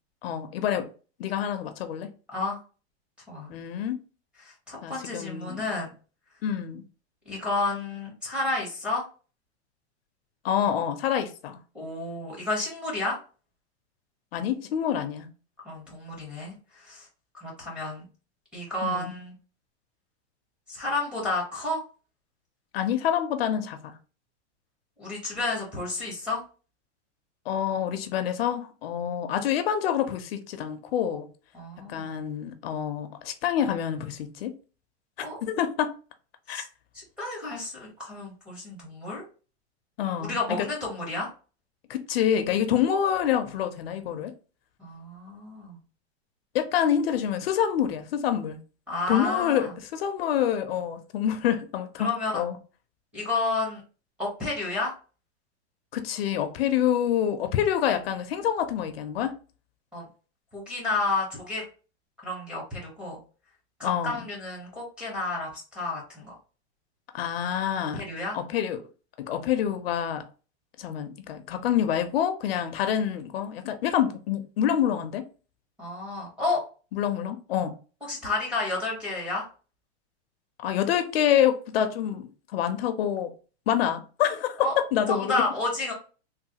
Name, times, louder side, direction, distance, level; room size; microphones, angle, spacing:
voice 1, 0.2-0.9 1.2-2.1 3.5-4.0 4.8-5.6 6.4-6.8 10.4-11.6 14.3-15.3 18.8-19.1 22.7-24.0 27.5-31.3 31.9-34.5 35.4-36.0 36.5-36.6 40.0-40.7 41.9-44.3 46.5-48.6 49.1-52.6 55.9-59.4 63.8-64.3 67.1-68.0 68.3-68.8 69.2-70.2 70.8-75.2 76.9-77.7 80.6-83.3 83.7-85.3, left 9 dB, 60° left, 0.5 m, -27 dB
voice 2, 4.4-5.9 7.3-9.0 11.7-13.2 15.6-17.1 17.3-18.0 18.5-19.3 20.7-21.8 25.0-26.4 31.5-32.1 35.2-35.4 36.5-36.6 36.9-39.2 40.2-41.3 44.8-45.8 48.9-49.7 52.0-52.4 53.1-53.8 54.2-54.9 59.9-60.1 60.5-61.6 62.2-63.2 63.8-66.4 67.9-68.4 75.8-76.6 78.0-79.5 84.6-84.7 85.1-85.9, left 2 dB, 5° right, 0.6 m, -31 dB
3.1 x 2.1 x 2.7 m
supercardioid pair, 165°, 34 cm